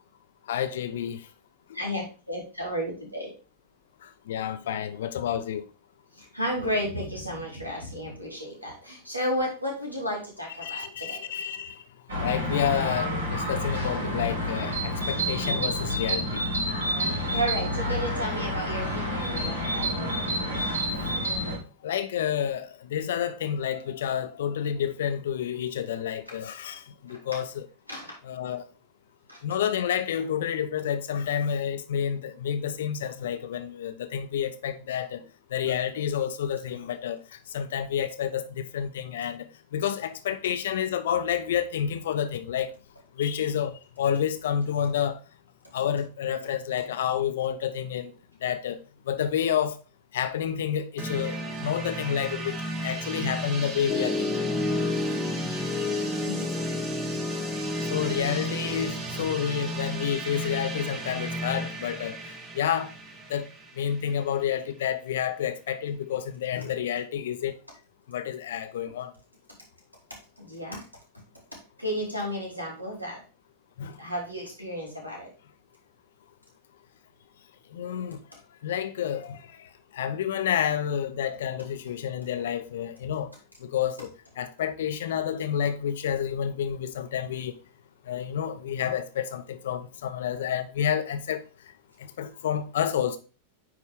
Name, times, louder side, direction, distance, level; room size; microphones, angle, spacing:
voice 1, 0.5-1.2 4.3-5.7 10.6-11.7 12.2-16.4 21.0-21.2 21.8-27.7 28.2-28.6 29.4-35.2 35.5-37.2 37.5-39.5 39.7-42.7 43.2-45.2 45.7-48.1 48.4-48.8 49.1-49.8 50.1-52.6 52.8-54.3 57.9-62.2 62.5-62.9 63.3-63.5 63.8-67.6 68.1-69.1 73.8-73.9 77.7-78.2 78.6-79.4 79.9-83.3 83.6-84.1 84.4-87.5 88.1-91.4 92.2-93.2, left 9 dB, 60° left, 0.8 m, -29 dB
voice 2, 1.7-3.3 6.1-11.3 17.3-20.2 27.9-28.2 29.3-29.4 56.0-56.5 70.4-70.8 71.8-73.2 74.0-75.3, equal, 85° right, 3.0 m, -33 dB
sound 1, 12.1-21.6, equal, 70° right, 4.0 m, -29 dB
Artificial Chill, 51.0-64.7, right 1 dB, 25° right, 1.6 m, -34 dB
Piano, 53.9-58.9, left 3 dB, 20° left, 0.9 m, -31 dB
9.6 x 4.5 x 3.5 m
figure-of-eight pair, 90°, 0 cm